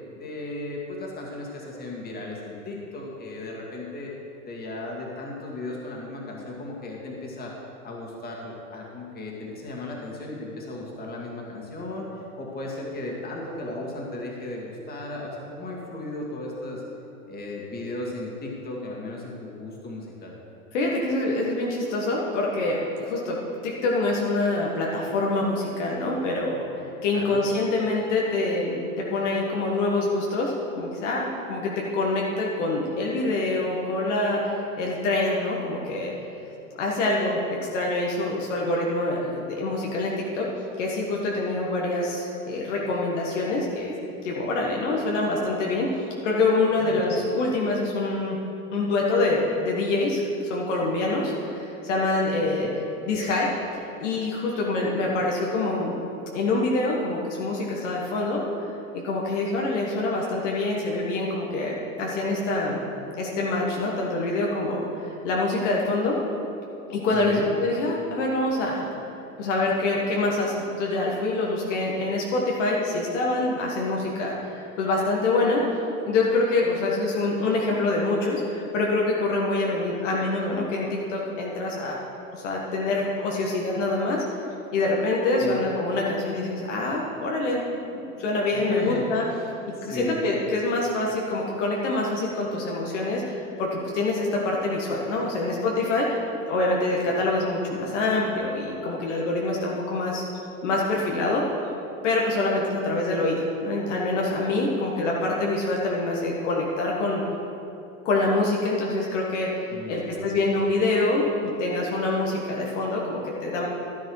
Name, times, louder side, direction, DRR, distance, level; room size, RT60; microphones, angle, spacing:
voice 1, 0.1-4.1 4.4-7.5 7.8-16.8 17.3-20.3 27.1-27.4 46.8-47.3 52.6-52.8 67.1-67.5 85.4-85.7 88.5-89.0 89.7-90.2 109.7-110.3, left 2 dB, 20° left, -3 dB, 2.1 m, -35 dB
voice 2, 20.7-23.4 23.6-36.1 36.7-40.5 40.8-43.9 44.2-48.4 48.7-52.7 53.1-53.5 54.0-55.9 56.3-58.4 58.9-62.8 63.2-66.2 66.9-68.9 69.4-75.6 76.1-82.0 82.3-84.2 84.7-87.6 87.9-89.2 89.9-100.2 100.6-101.5 102.0-107.2 108.0-113.7, left 2 dB, 55° left, -2 dB, 1.5 m, -25 dB
13.0 x 9.9 x 3.2 m, 2.9 s
figure-of-eight pair, 90°, 43 cm